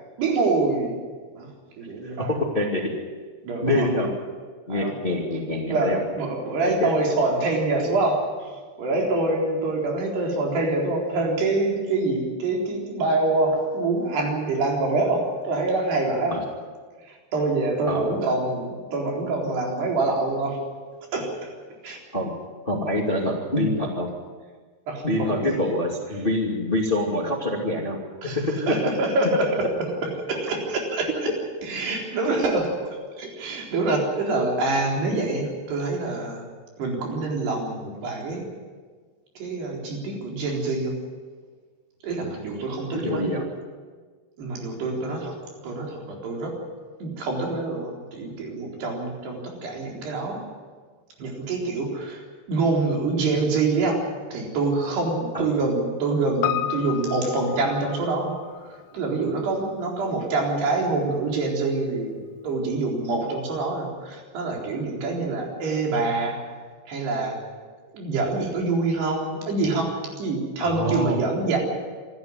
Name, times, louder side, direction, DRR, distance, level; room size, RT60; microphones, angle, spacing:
voice 1, 0.2-1.0 1.4-1.5 1.8-2.3 3.4-3.9 4.7-4.9 5.7-16.4 17.0-20.6 21.1-21.5 21.8-22.0 24.9-25.6 28.2-28.4 28.7-29.7 30.0-31.3 31.6-32.9 33.2-36.4 36.8-38.5 39.4-41.0 42.0-43.4 44.4-45.3 45.6-46.6 47.0-50.4 51.2-52.2 52.5-54.0 54.3-58.4 58.6-66.4 66.9-67.4 67.9-71.6, right 3 dB, 80° right, 0 dB, 6.1 m, -25 dB
voice 2, 2.5-2.9 3.6-4.1 4.7-6.0 6.6-6.9 16.3-16.4 17.9-18.0 22.1-22.3 22.6-24.1 25.0-28.0 28.3-28.6 42.9-43.4 55.3-55.5 70.6-71.2, left 1 dB, 15° left, 0 dB, 2.0 m, -25 dB
Piano, 56.4-60.9 61.2-61.3, left 12 dB, 75° left, 2.4 m, -33 dB
26.5 x 12.5 x 9.7 m, 1.5 s
omnidirectional pair, 4.7 m